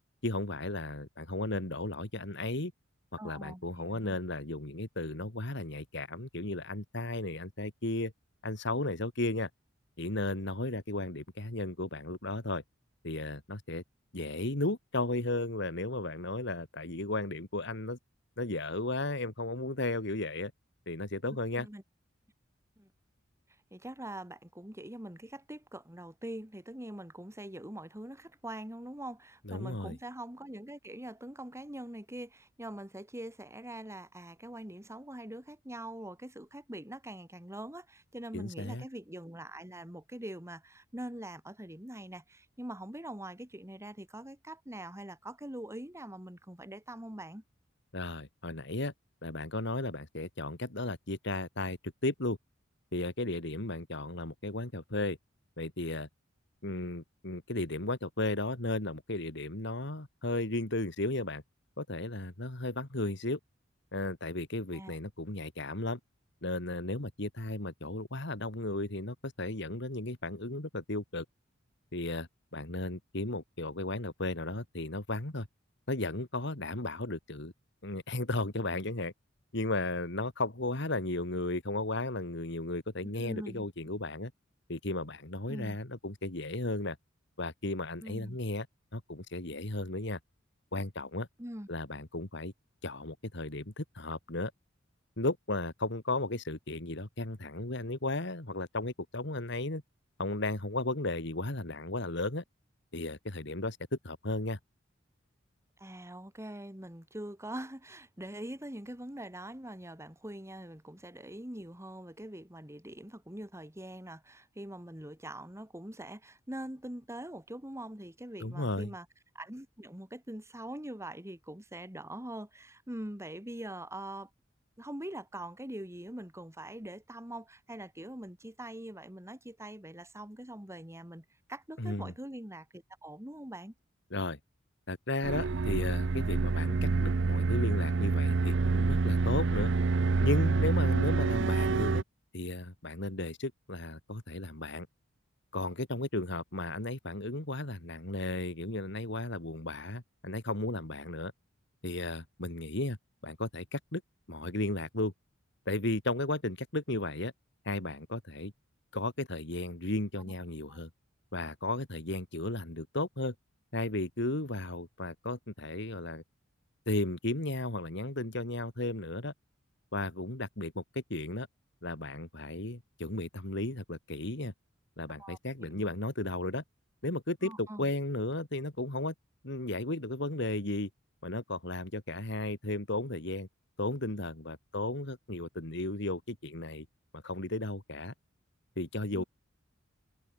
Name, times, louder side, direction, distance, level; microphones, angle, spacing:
voice 1, 0.2-2.7 3.2-8.1 8.4-9.5 10.0-12.6 13.0-13.8 14.1-18.0 18.4-20.5 20.9-21.7 29.5-30.0 38.3-38.8 47.9-48.9 49.2-52.4 52.9-55.2 55.6-56.1 56.6-61.4 61.8-63.4 63.9-66.0 66.4-71.3 71.9-75.5 75.9-77.5 77.8-79.1 79.5-84.3 84.7-87.0 87.4-88.7 88.9-90.2 90.7-91.3 91.7-92.5 92.8-94.5 95.2-99.8 100.2-102.4 102.9-103.8 104.0-104.6 118.4-118.9 131.8-132.1 134.1-134.4 134.9-139.7 140.2-142.0 142.3-144.9 145.5-151.3 151.8-153.0 153.2-154.0 154.3-155.1 155.7-157.3 157.6-158.5 158.9-160.9 161.3-163.3 163.7-166.2 166.9-169.3 169.9-171.5 171.8-174.5 175.0-176.6 177.0-179.1 179.4-180.9 181.2-183.5 183.8-186.9 187.1-188.1 188.8-189.2, left 2 dB, 60° left, 2.6 m, -34 dB
voice 2, 3.2-4.2 21.3-21.8 22.8-22.9 23.7-47.4 64.7-64.9 83.2-83.6 85.5-85.8 88.0-88.4 91.4-91.7 105.8-119.0 119.3-124.3 124.8-133.7 160.7-160.8 175.1-175.9 177.4-177.9 189.1-189.2, right 1 dB, 15° right, 3.3 m, -43 dB
sound 1, 135.2-142.0, right 3 dB, 65° right, 0.6 m, -27 dB
head